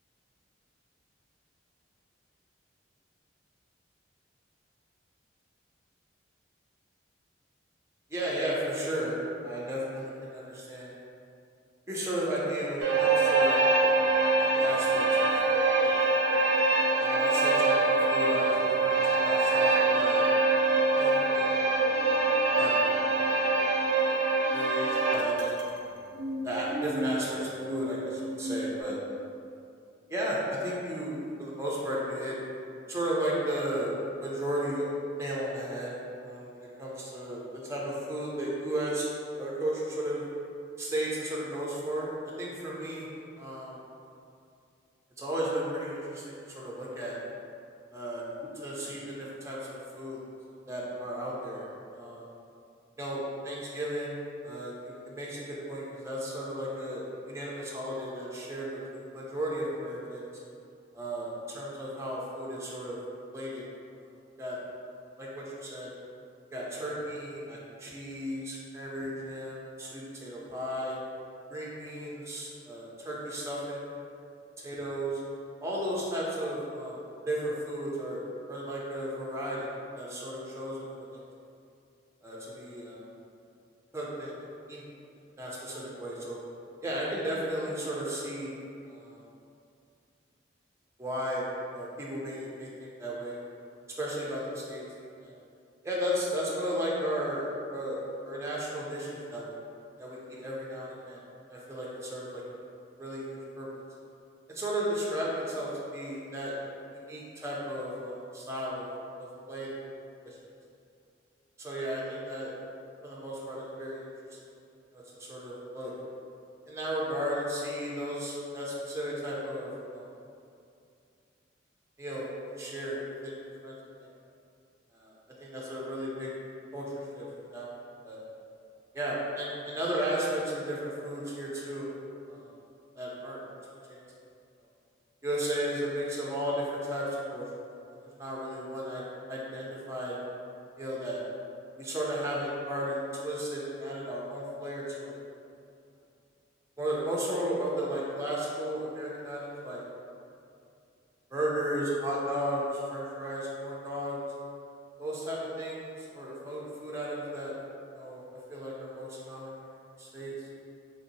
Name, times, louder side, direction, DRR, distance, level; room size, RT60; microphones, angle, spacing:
voice 1, 8.1-9.2 9.4-10.9 11.9-13.7 14.4-15.1 15.5-16.0 16.3-16.5 17.0-20.3 20.9-21.5 22.6-23.0 24.5-25.5 26.4-29.0 30.1-32.4 32.9-34.9 35.2-36.0 36.2-39.0 39.4-40.2 40.8-43.1 43.4-43.8 45.2-47.2 47.9-50.2 50.7-52.3 53.0-54.2 54.4-60.3 60.9-63.0 63.3-63.6 64.4-64.6 65.2-65.9 66.5-71.0 71.5-73.8 74.6-75.2 75.6-77.0 77.3-79.7 80.0-80.9 81.1-81.2 82.2-83.1 83.9-84.8 85.4-86.4 86.8-88.5 88.9-89.2 91.0-93.4 94.0-94.8 95.2-95.3 95.8-97.5 97.7-99.5 100.0-101.2 101.5-102.4 103.0-103.7 104.5-106.5 106.9-108.9 109.2-109.8 110.2-110.4 111.6-112.5 113.0-114.0 114.9-115.9 116.7-120.1 122.0-122.3 122.6-123.0 123.2-124.1 124.9-125.1 125.4-126.3 126.7-127.3 127.5-127.7 128.0-128.2 128.9-131.9 132.3-132.6 133.0-133.4 133.9-134.0 135.2-137.4 138.0-140.2 140.8-141.2 141.8-145.2 146.8-149.8 151.3-154.2 155.0-157.5 157.9-158.2 158.5-160.3, equal, 15° right, -6 dB, 0.4 m, -34 dB
sound 1, 12.8-25.7 26.2-28.8, right 3 dB, 85° right, 0.5 m, -25 dB
3.3 x 2.7 x 2.6 m, 2.5 s
head